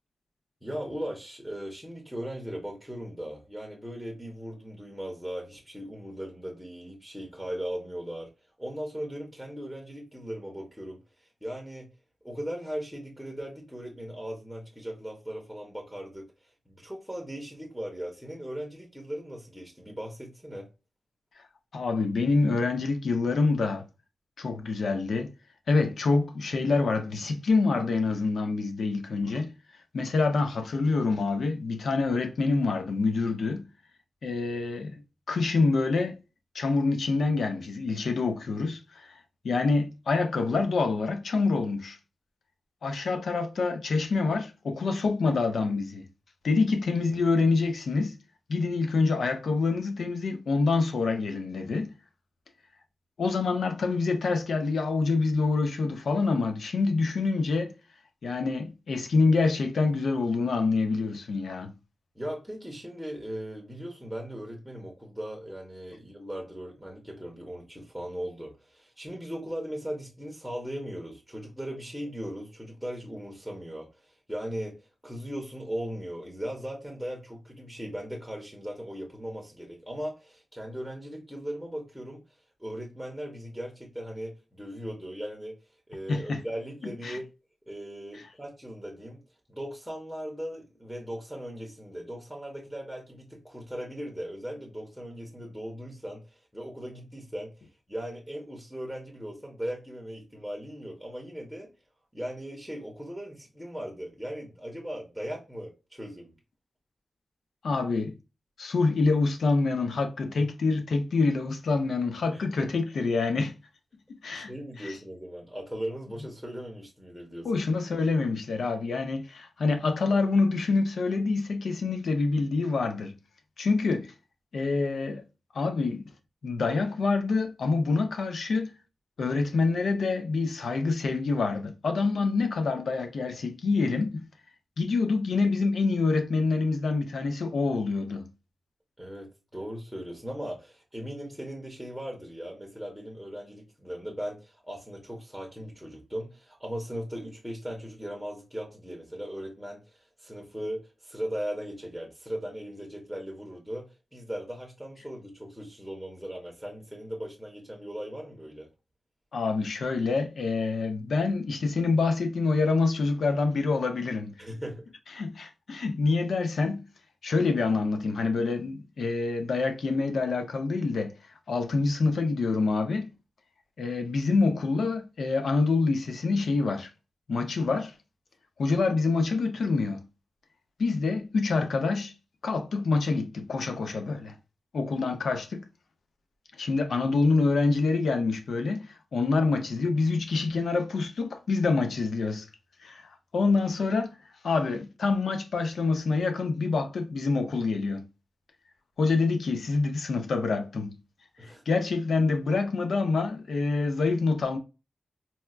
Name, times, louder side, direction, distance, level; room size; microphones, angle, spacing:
voice 1, 0.6-8.3 8.6-11.0 11.4-11.9 12.2-16.3 16.7-20.7 62.1-73.9 74.3-82.2 82.6-85.6 85.9-87.3 87.7-89.2 89.5-97.5 97.9-101.7 102.1-106.3 112.6-112.7 114.3-117.7 139.0-158.7 164.4-164.8 201.4-201.6, equal, ahead, 0.8 m, -38 dB
voice 2, 21.7-23.9 24.4-25.3 25.7-29.5 29.9-33.7 34.2-35.0 35.3-36.2 36.5-39.1 39.4-42.0 42.8-46.1 46.4-48.2 48.5-51.9 53.2-57.7 58.2-61.7 86.1-86.4 87.0-87.2 107.6-108.1 108.6-113.5 114.2-114.5 114.8-114.9 117.4-123.1 123.6-124.1 124.5-125.2 125.5-126.0 126.4-128.7 129.2-134.3 134.8-138.3 159.3-164.4 165.2-166.9 167.2-171.1 171.5-173.1 173.8-176.9 177.3-177.9 178.6-180.0 180.8-182.1 182.4-184.4 184.7-185.6 186.6-192.5 192.8-193.0 193.3-194.1 194.4-198.1 199.0-201.0 201.7-204.6, left 3 dB, 85° left, 0.5 m, -26 dB
4.2 x 2.2 x 2.3 m
wide cardioid pair, 140°, 0 cm